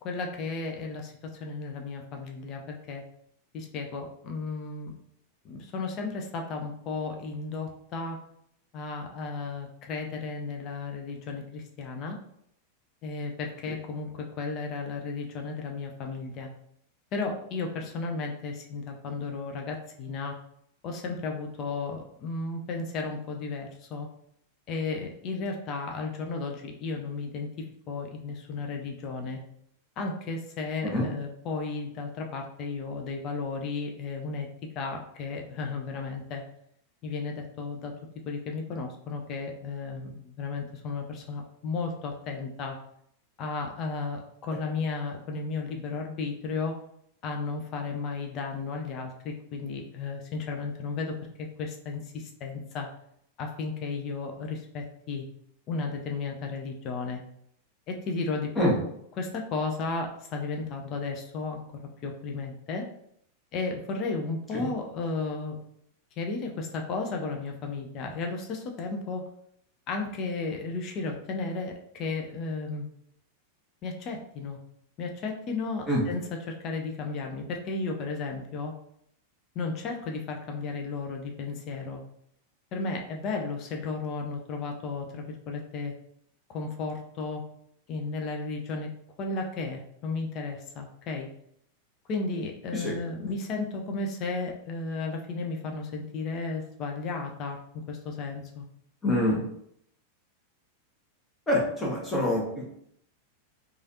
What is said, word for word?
quella che è la situazione nella mia famiglia, perché ti spiego, mhmm, sono sempre stata un po' indotta a, uhm, credere nella religione cristiana, ehm, perché Sì. comunque quella era la religione della mia famiglia. Però io personalmente, sin da quando ero ragazzina, ho sempre avuto, mhmm, un pensiero un po' diverso e in realtà al giorno d'oggi io non mi identifico in nessuna religione, anche se, Mh-mh. ehm, poi d'altra parte io ho dei valori e un'etica che veramente mi viene detto da tutti quelli che mi conoscono che, ehm, veramente sono una persona molto attenta a, uhm, con la mia con il mio libero arbitrio, a non fare mai danno agli altri, quindi, ehm, sinceramente non vedo perché questa insistenza affinché io rispetti una determinata religione. E ti dirò di più, Mh. questa cosa sta diventando adesso ancora più opprimente e vorrei un Sì. po', uhm, chiarire questa cosa con la mia famiglia e allo stesso tempo anche riuscire a ottenere che, uhm, mi accettino, mi accettino Mh. senza cercare di cambiarmi, perché io per esempio non cerco di far cambiare loro di pensiero. Per me è bello se loro hanno trovato, tra virgolette, "conforto" in nella religione, quella che è, non mi interessa, okay? Quindi, Sì, sì. uhm, mi sento come se, uhm, alla fine mi fanno sentire sbagliata in questo senso. Mh. Beh, insomma sono, mhmm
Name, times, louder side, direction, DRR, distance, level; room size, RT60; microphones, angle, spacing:
voice 1, 0.0-3.0 3.5-4.9 5.4-8.2 8.7-12.2 13.0-16.5 17.1-20.4 20.8-24.1 24.7-29.4 30.0-34.5 34.8-36.4 37.0-37.9 38.3-42.8 43.4-46.8 47.2-52.9 53.4-55.3 55.7-57.2 57.9-58.8 59.2-61.6 62.0-62.8 63.5-65.6 66.2-69.2 69.9-72.9 73.8-74.6 75.0-76.2 76.5-78.7 79.6-82.0 82.7-85.9 86.5-87.4 87.9-88.9 89.2-91.3 92.1-98.7, left 4 dB, 35° left, 2 dB, 0.5 m, -34 dB
voice 2, 99.0-99.4 101.5-102.7, left 1 dB, 15° left, -4 dB, 1.1 m, -26 dB
3.1 x 2.4 x 2.7 m, 0.70 s
figure-of-eight pair, 90°, 0 cm